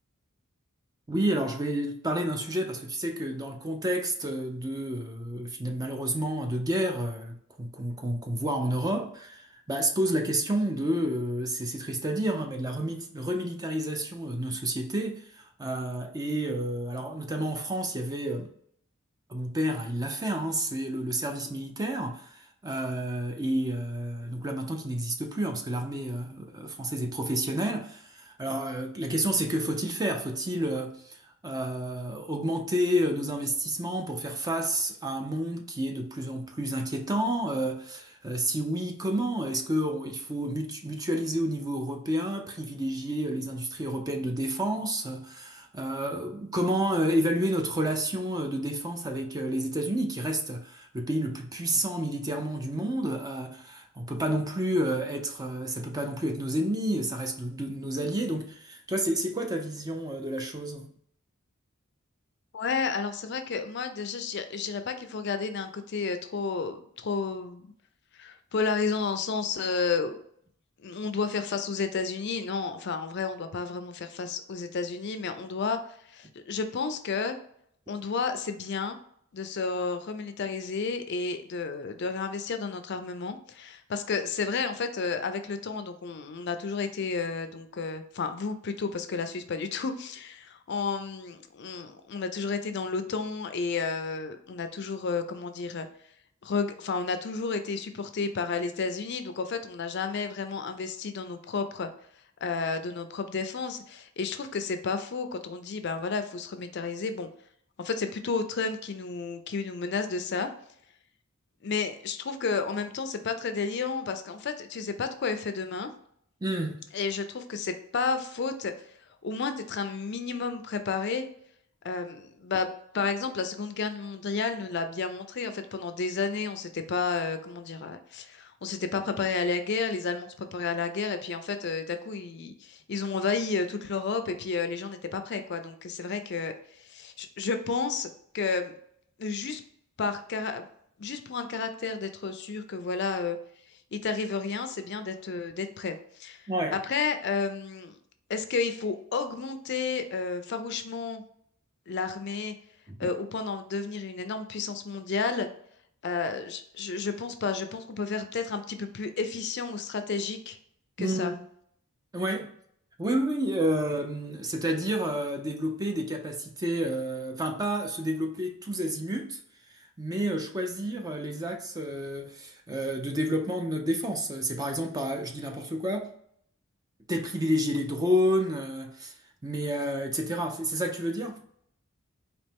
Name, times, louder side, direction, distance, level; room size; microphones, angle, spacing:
voice 1, 1.1-18.5 19.3-60.9 116.4-116.8 146.5-146.8 152.9-153.1 161.0-161.3 162.1-162.5 163.0-169.4 170.0-176.1 177.1-179.1 179.4-181.4, right 1 dB, 20° right, 0.5 m, -30 dB
voice 2, 62.5-67.7 68.2-70.2 70.8-75.8 76.1-77.4 77.9-79.0 79.3-95.9 96.4-101.9 102.4-107.3 107.8-110.5 111.6-115.9 116.9-118.7 119.2-121.3 121.8-122.7 122.9-138.1 138.3-138.7 139.2-139.6 140.0-140.7 141.0-143.4 143.9-148.0 148.3-151.2 151.9-152.5 153.0-155.5 156.0-160.6 161.0-161.3, left 4 dB, 55° left, 0.4 m, -31 dB
4.2 x 2.9 x 3.4 m
head